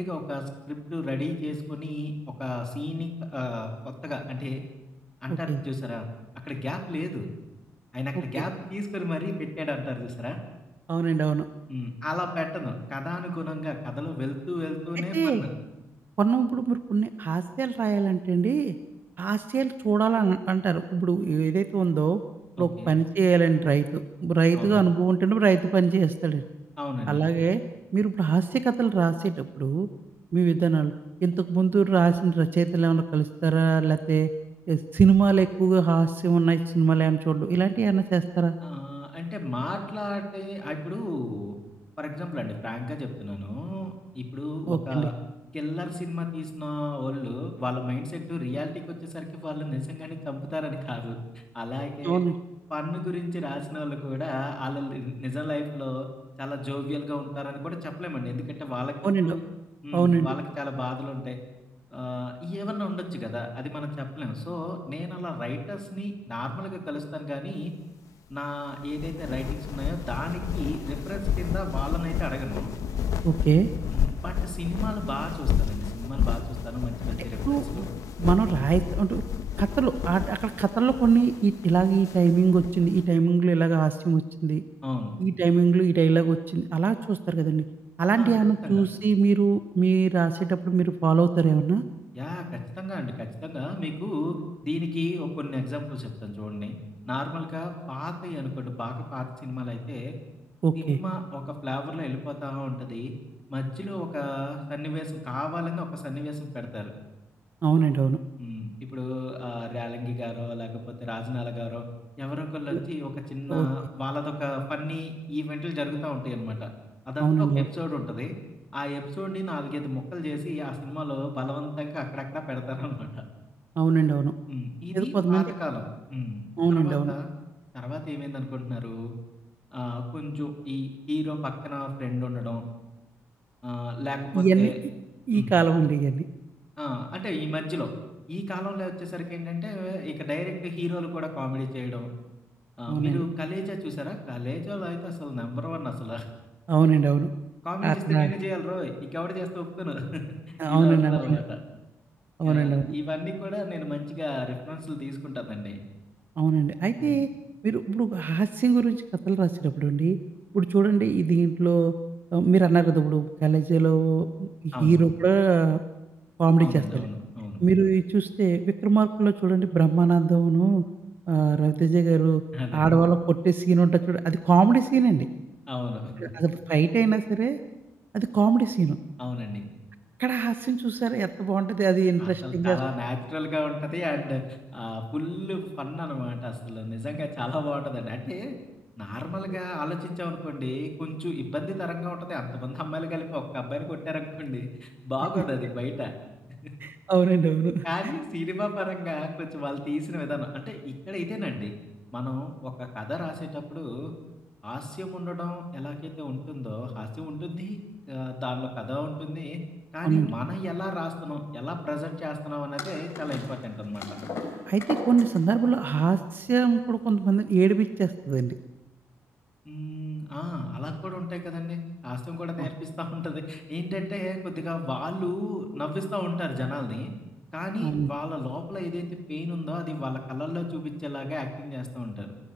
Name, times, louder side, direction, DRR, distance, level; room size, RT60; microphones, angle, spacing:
voice 1, 0.0-2.1 2.4-4.6 5.2-6.1 6.4-7.3 7.9-10.4 11.7-15.5 22.6-23.0 24.5-24.8 26.8-27.3 38.6-41.6 42.0-45.1 45.5-51.2 51.5-52.2 52.7-56.1 56.4-59.4 59.8-61.4 61.9-67.7 68.3-72.7 73.9-77.8 78.5-78.6 84.8-85.2 88.1-88.3 88.6-88.9 92.1-94.4 94.6-96.8 97.0-100.2 100.8-103.1 103.5-106.9 108.4-111.9 112.2-116.7 117.1-118.4 118.7-123.2 124.5-125.8 126.1-127.3 127.7-129.1 129.7-132.6 133.6-134.8 135.3-135.5 136.8-137.9 138.3-142.1 142.8-146.2 147.6-151.6 152.4-155.8 157.0-157.2 164.7-165.0 166.6-167.6 172.5-172.9 175.7-176.1 179.2-179.7 182.2-188.6 189.0-196.1 196.6-196.7 197.8-201.7 202.1-204.1 204.6-209.6 209.9-214.2 219.6-227.1 227.5-232.3, left 1 dB, 10° left, 3 dB, 3.2 m, -33 dB
voice 2, 5.3-5.6 8.3-8.4 10.9-11.5 15.1-15.4 16.2-18.7 19.2-22.2 22.6-26.4 27.1-27.6 27.9-29.9 30.3-30.9 31.2-34.3 34.7-38.5 44.7-45.1 52.0-52.3 59.0-59.4 59.9-60.3 73.2-73.7 77.4-77.9 78.2-79.2 79.6-84.6 85.2-87.6 88.0-91.8 100.6-101.0 107.6-108.2 112.7-112.8 113.5-113.7 117.2-117.7 123.8-124.3 124.9-125.5 126.6-127.1 134.3-134.7 135.3-136.2 142.9-143.2 146.7-147.3 147.8-148.3 150.6-151.4 152.4-152.9 156.4-157.3 157.6-160.2 160.5-161.9 162.3-165.8 166.4-167.1 167.6-170.8 171.3-172.4 172.7-175.3 176.2-177.6 178.1-179.0 180.2-182.8 196.8-197.8 210.0-210.3 214.7-218.5 222.6-222.7 227.8-228.1, right 5 dB, 40° right, 11 dB, 0.8 m, -22 dB
sound 1, 68.8-83.0, left 8 dB, 90° left, 1.2 m, -30 dB
sound 2, 212.8-217.9, left 4 dB, 55° left, 4.1 m, -38 dB
25.0 x 15.5 x 8.1 m, 0.96 s
wide cardioid pair, 180°, 5 cm